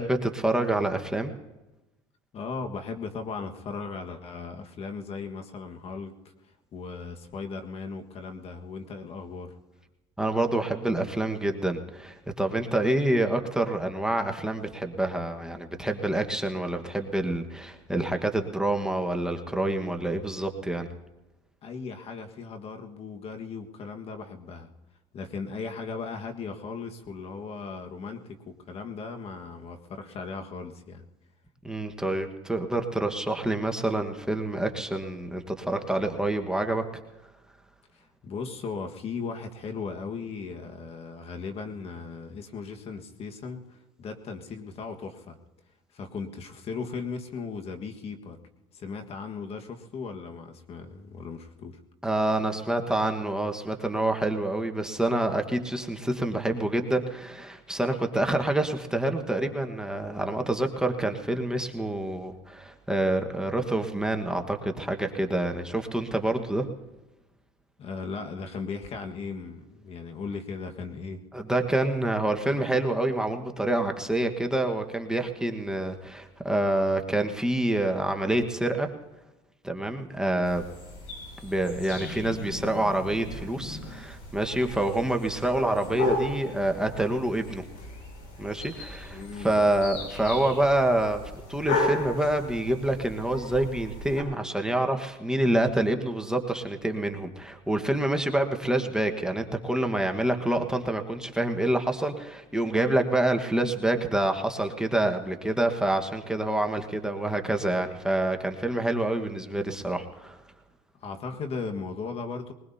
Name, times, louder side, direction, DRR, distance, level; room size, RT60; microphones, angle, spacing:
voice 1, 0.0-1.3 10.2-20.9 31.6-36.8 52.0-66.7 71.3-78.9 79.6-80.6 81.4-87.6 88.4-91.2 91.5-110.4, right 1 dB, 5° right, 4 dB, 1.4 m, -27 dB
voice 2, 2.3-6.2 6.7-9.5 21.6-24.7 25.1-31.1 37.9-45.4 45.9-48.4 48.7-51.8 67.8-71.2 89.1-89.7 111.0-112.5, left 4 dB, 45° left, 5 dB, 1.6 m, -37 dB
sound 1, 80.4-94.2, left 3 dB, 75° left, 6.4 m, -35 dB
21.5 x 20.5 x 2.8 m, 1.1 s
supercardioid pair, 85°, 14 cm